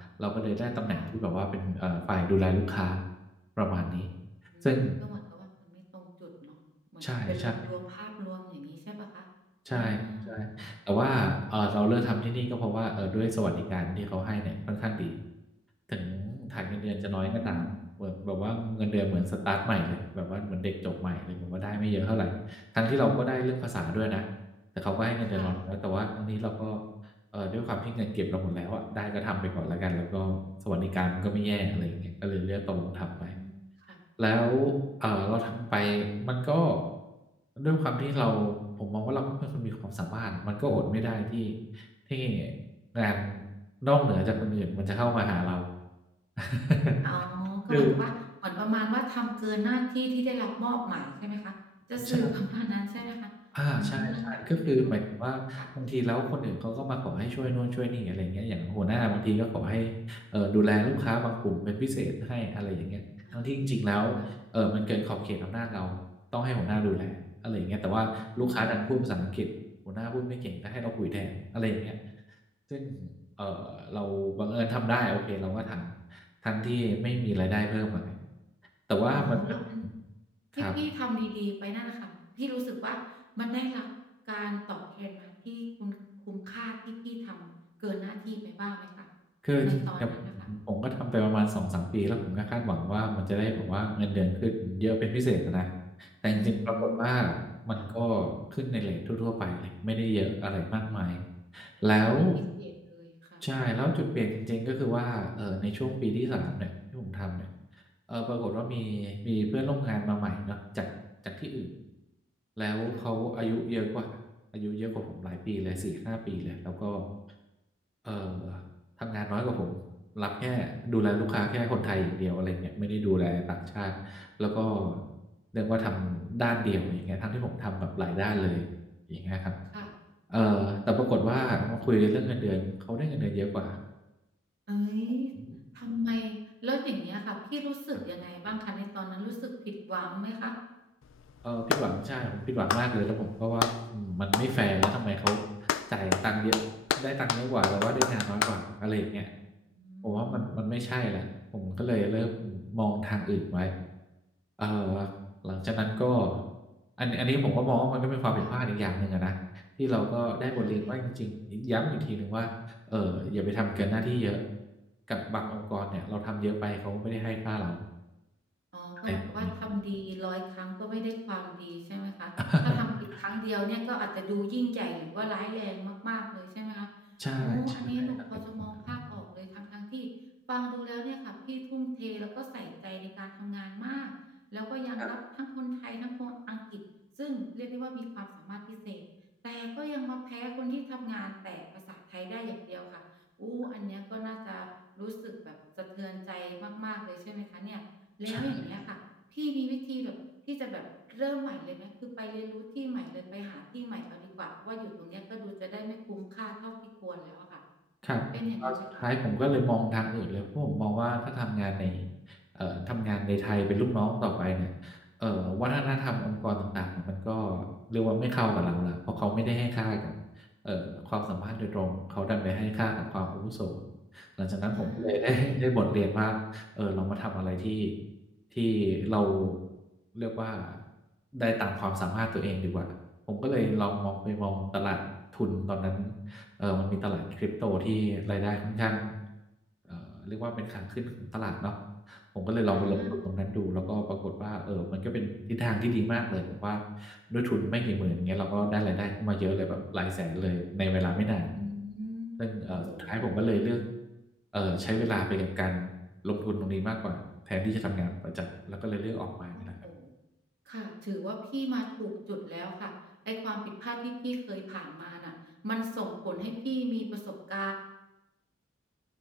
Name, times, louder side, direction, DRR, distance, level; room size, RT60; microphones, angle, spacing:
voice 1, 0.2-3.0 3.6-4.1 4.6-5.0 7.0-7.5 9.7-10.0 10.3-15.1 15.9-17.7 18.0-24.3 24.8-26.8 27.3-30.4 30.7-33.3 34.2-36.9 37.6-42.5 42.9-43.4 43.8-45.6 46.4-47.0 47.7-47.9 52.2-52.3 53.5-63.0 63.3-66.0 66.3-67.2 67.4-69.5 69.9-72.0 72.7-73.1 73.4-78.1 78.9-79.4 79.8-79.9 80.5-80.8 89.4-90.1 90.5-95.7 96.0-97.4 97.6-101.2 101.5-102.3 103.4-107.5 108.1-110.9 111.2-111.8 112.6-114.1 114.5-117.1 118.0-118.6 119.0-119.8 120.1-125.0 125.5-128.6 129.1-129.6 130.3-133.8 141.4-146.7 147.0-149.3 150.0-151.2 151.5-153.7 154.6-155.1 155.4-156.4 157.0-159.4 159.8-162.5 162.9-164.4 165.1-167.8 169.1-169.5 172.5-172.8 177.2-177.6 178.9-179.0 185.0-185.1 198.3-198.4 208.0-208.2 208.6-220.1 220.6-223.8 224.1-227.9 228.5-229.6 230.1-230.8 231.3-232.9 233.3-235.0 235.3-239.1 239.9-241.7 242.1-251.5 252.4-253.8 254.5-255.9 256.2-257.2 257.5-259.7, equal, ahead, -1 dB, 1.1 m, -30 dB
voice 2, 5.0-6.6 6.9-9.2 9.7-10.7 16.6-17.8 25.3-25.6 33.2-34.0 47.0-48.1 48.4-51.5 51.9-53.3 53.7-54.2 54.5-55.1 55.6-55.7 63.3-63.8 64.2-64.3 68.3-69.1 79.1-79.8 80.6-83.0 83.4-83.9 84.3-85.9 86.3-87.5 87.8-89.0 89.6-90.5 96.3-97.0 97.7-97.9 101.8-102.2 102.6-103.4 112.9-113.1 128.0-128.4 129.7-129.9 134.7-135.3 135.7-140.5 149.7-150.5 158.4-158.5 160.5-161.0 168.7-172.3 172.6-172.9 173.2-176.9 177.4-180.1 180.5-184.1 184.5-186.8 187.2-189.0 189.4-193.0 193.4-194.7 195.0-195.5 195.9-197.8 198.2-199.0 199.3-200.1 200.5-200.8 201.1-206.7 207.0-207.6 208.3-209.1 224.7-225.5 242.7-243.1 251.5-252.3 252.7-253.3 259.5-260.1 260.7-262.9 263.2-265.3 265.6-267.7, right 1 dB, 50° right, 0 dB, 1.5 m, -36 dB
Clapping, 141.0-142.0 142.6-143.8 144.3-144.5 144.8-148.6, left 8 dB, 80° left, 0.4 m, -30 dB
12.5 x 6.8 x 3.6 m, 0.93 s
head